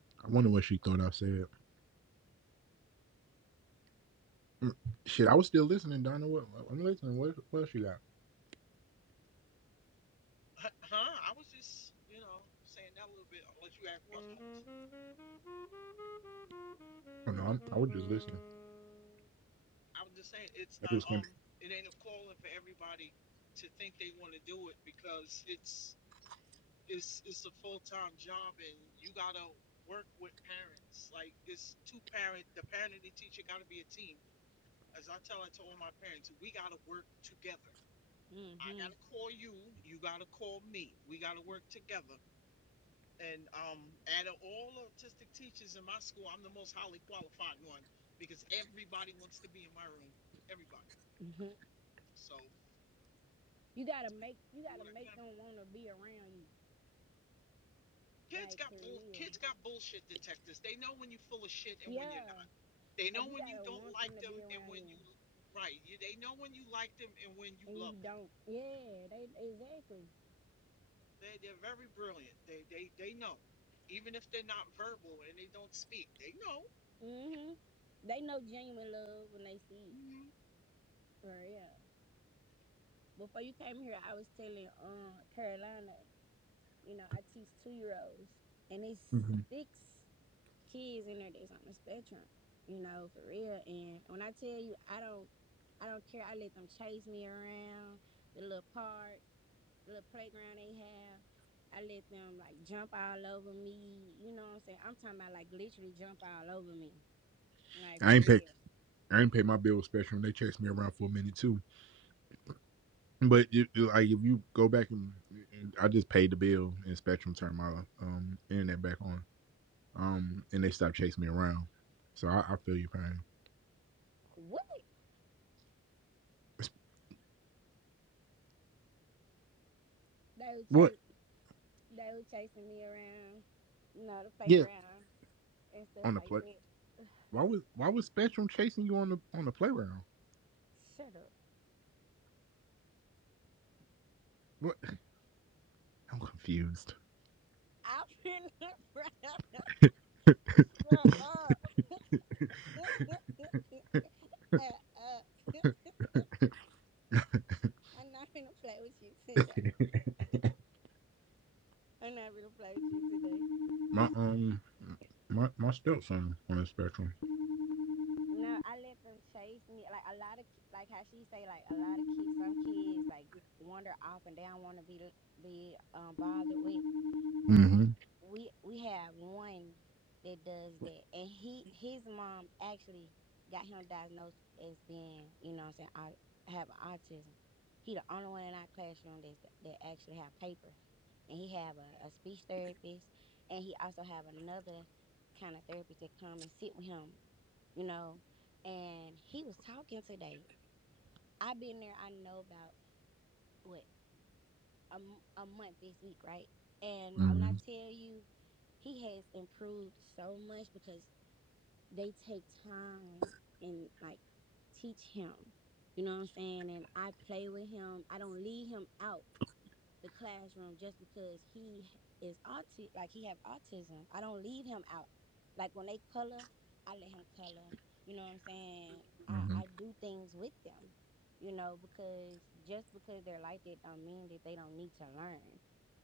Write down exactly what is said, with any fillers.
I wonder what she thought I said. Mm, shit, I was still listening, Donna. What, I'm listening. What, what else you got? Huh? I was just, you know, saying that a little bit. I'll let you ask questions. Oh, no, I'm, I was just listening. I was just saying, it's not, um, it ain't a calling for everybody to think they want to do it, because it's it's it's a full-time job, and you gotta work with parents. Like, it's two parent, the parent and the teacher gotta be a team. As I tell, I told my parents, we gotta work together. Mm-hmm. I gotta call you, you gotta call me. We gotta work together. And um, out of all autistic teachers in my school, I'm the most highly qualified one, because everybody wants to be in my room. Everybody. Mm-hmm. So you gotta make you gotta make gotta, them want to be around you. Kids like, got bull, kids got bullshit detectors. They know when you're full of shit and yeah. when you're not. They know you when you don't like them, them and when you, you right. You, they know when you like them and when you and love you don't. them. Yeah, they exactly. They they're very brilliant. They they they know, even if they're not verbal and they don't speak. They know. Mhm. They know genuine love when they see it. Mm-hmm. Right, yeah. Before you came here, I was telling um Carolina, you know, I teach two-year-olds, and it's mm-hmm. six kids in there that's on the spectrum, you know, for real. And when I tell you, I don't, I don't care. I let them chase me around the little park, the little playground they have. I let them like jump all over me. You know what I'm saying? I'm talking about like literally jump all over me. Like, I ain't pay, I ain't pay my bill with Spectrum. They chased me around for a minute too. But it, like if you go back and, and I just paid the bill and Spectrum turned my um, internet back on, um, and they stopped chasing me around. So I, I feel your pain. What? They was what? They were chasing me around, you know, the playground yeah. and stuff on the like play. That. Why was Why was Spectrum chasing you on the on the playground? Shut up. What? I'm confused. I'm in the I'm not gonna play with you today. I'm not gonna play with you today. My um, my my stepson on the Spectrum. No, I let them chase me. Like a lot of, like how she say, like a lot of kids, some kids like wander off and they don't want to be be um, bothered with. Mm-hmm. We we have one that does that, and he his mom actually got him diagnosed as being, you know what I'm saying, I have autism. He the only one in our classroom that that actually have papers, and he have a, a speech therapist, and he also have another kind of therapist that come and sit with him, you know. And he was talking today. I've been there, I know about, what, a, a month this week, right? And mm-hmm. when I tell you, he has improved so much because they take time and, like, teach him. You know what I'm saying? And I play with him. I don't leave him out the classroom just because he is auti- like he have autism. I don't leave him out. Like, when they color, I let him color. You know what I'm saying? Mm-hmm. I, I do things with them, you know, because just because they're like that don't mean that they don't need to learn.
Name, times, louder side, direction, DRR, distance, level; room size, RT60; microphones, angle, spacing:
voice 1, 0.2-1.5 4.6-4.7 5.1-8.0 17.3-18.4 20.9-21.2 89.1-89.4 107.7-108.4 109.1-111.6 113.2-119.2 119.9-121.7 122.2-123.2 126.6-126.7 130.7-130.9 134.5-134.7 136.0-136.4 137.3-140.0 144.6-145.0 146.1-146.8 149.8-149.9 150.3-150.7 151.0-151.2 152.4-153.0 153.9-154.0 154.5-154.6 155.6-155.7 156.1-156.5 157.1-157.7 159.4-160.0 160.3-160.5 163.9-165.0 165.3-167.1 177.5-177.9 207.2-207.6 227.4-227.5 229.3-229.6, right 6 dB, 55° right, 0.3 m, -30 dB
voice 2, 10.6-14.6 19.9-21.3 21.6-23.1 23.6-25.9 26.9-29.6 29.9-34.2 34.9-37.7 38.6-42.2 43.2-47.8 48.2-50.1 50.5-50.9 52.2-52.5 54.7-55.2 58.3-62.2 63.0-65.1 65.5-67.9 71.2-73.4 73.9-76.7 79.9-80.3, left 5 dB, 35° left, 2.9 m, -48 dB
Wind instrument woodwind instrument, 14.1-19.3, left 1 dB, 10° left, 0.5 m, -53 dB
voice 3, 38.3-38.9 41.5-41.6 51.2-51.6 53.8-56.5 58.3-59.3 61.9-62.5 63.1-65.0 67.7-70.1 77.0-77.6 78.0-79.9 81.2-81.9 83.2-86.1 86.9-88.3 88.7-89.1 89.5-89.7 90.7-92.3 92.7-95.3 95.8-99.2 99.9-101.2 101.7-107.0 107.7-108.5 124.4-124.8 130.4-131.0 131.9-133.4 133.9-135.0 135.7-136.6 137.0-137.3 140.8-141.3 147.8-149.7 150.9-152.0 152.8-153.8 154.6-155.2 155.5-155.6 156.1-156.2 157.9-159.6 162.0-163.5 168.3-170.4 170.7-173.3 173.6-175.1 175.4-176.8 178.2-179.8 180.2-183.1 183.5-186.2 186.5-187.4 187.8-190.8 191.3-194.9 195.3-197.2 197.8-200.5 201.4-202.7 203.6-203.8 204.9-206.5 206.8-208.3 208.8-211.0 211.9-213.3 213.6-214.2 214.7-215.4 216.0-219.2 220.1-225.1 225.6-226.5 226.9-227.8 228.1-230.9 231.4-235.6, right 2 dB, 25° right, 1.7 m, -49 dB
sound 1, 162.8-164.1 167.2-168.6 171.7-173.1 176.2-177.6, left 5 dB, 85° left, 0.5 m, -37 dB
open air
head